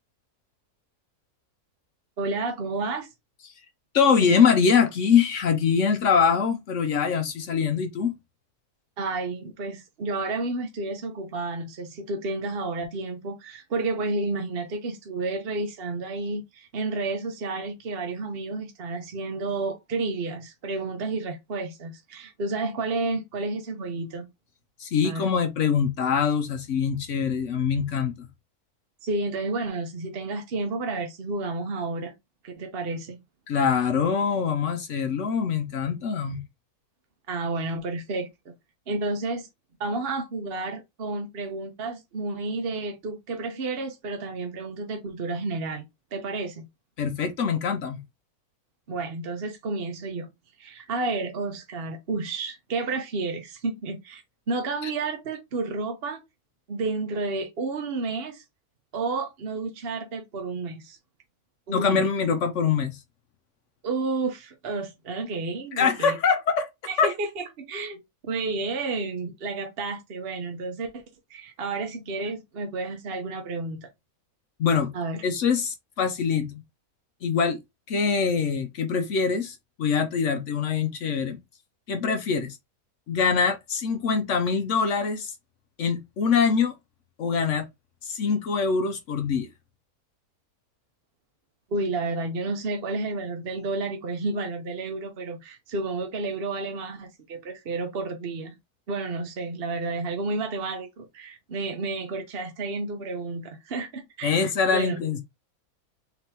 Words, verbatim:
Hola, ¿cómo vas? Todo bien, María, aquí, aquí en el trabajo, pero ya, ya estoy saliendo. ¿Y tú? Ay, pues yo ahora mismo estoy desocupada, no sé si tú tengas ahora tiempo, porque pues imagínate que estuve revisando ahí en redes sociales que varios amigos están haciendo trivias, preguntas y respuestas. ¿Tú sabes cuál es, cuál es ese jueguito? Sí, como de preguntados, así bien chévere. A mí me encanta. Sí, entonces bueno, no sé si tengas tiempo para ver si jugamos ahora. ¿Qué te parece? Claro, vamos a hacerlo, me encanta. Ah, bueno, perfecto. Entonces, vamos a jugar con preguntas muy de tú qué prefieres, pero también preguntas de cultura general. ¿Te parece? Perfecto, me encanta. Bueno, entonces comienzo yo. A ver, Oscar, ush, ¿qué prefieres? ¿No cambiarte tu ropa dentro de un mes o no ducharte por un mes? No cambiarme Uy, mi ropa por un mes. uf, os- ok, ok. Muy bien, la captaste. Bueno, entonces, ahora si quieres, me puedes hacer alguna pregunta. Bueno, A ver. eso es facilito. Igual que, ¿qué prefieres? Voy a tirarte una bien chévere. ¿Qué prefieres? ¿Ganar cincuenta mil dólares en un año o ganar cinco euros por día? Uy, la verdad, yo no sé cuál es el valor del dólar y cuál es el valor del euro, pero supongo que el euro vale más, así que prefiero por día. Bueno, no sé, la verdad, es algo muy matemático. Me, me corchaste ahí en tu pregunta. Esa era la Bueno, intención.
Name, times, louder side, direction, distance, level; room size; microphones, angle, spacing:
voice 1, 2.2-3.1 4.2-4.3 9.0-24.3 25.0-25.3 29.0-32.1 32.4-33.2 37.3-38.6 38.9-39.5 39.8-45.9 46.1-46.6 48.9-50.3 50.6-54.2 54.5-56.2 56.7-58.4 58.9-61.0 61.7-62.1 63.8-66.2 66.9-71.0 71.3-73.9 74.9-75.2 91.7-98.6 98.9-104.3 104.7-105.0, right 3 dB, 45° right, 1.0 m, -31 dB
voice 2, 3.9-8.1 24.8-28.3 33.5-36.4 47.0-48.0 54.8-54.9 61.7-63.0 65.8-66.7 67.0-67.1 74.6-74.9 75.2-76.6 77.2-77.6 77.9-81.4 81.9-82.6 83.1-85.3 85.8-86.7 87.2-87.7 88.0-89.5 104.2-105.2, left 6 dB, 60° left, 0.9 m, -24 dB
4.0 x 3.4 x 2.8 m
omnidirectional pair, 1.6 m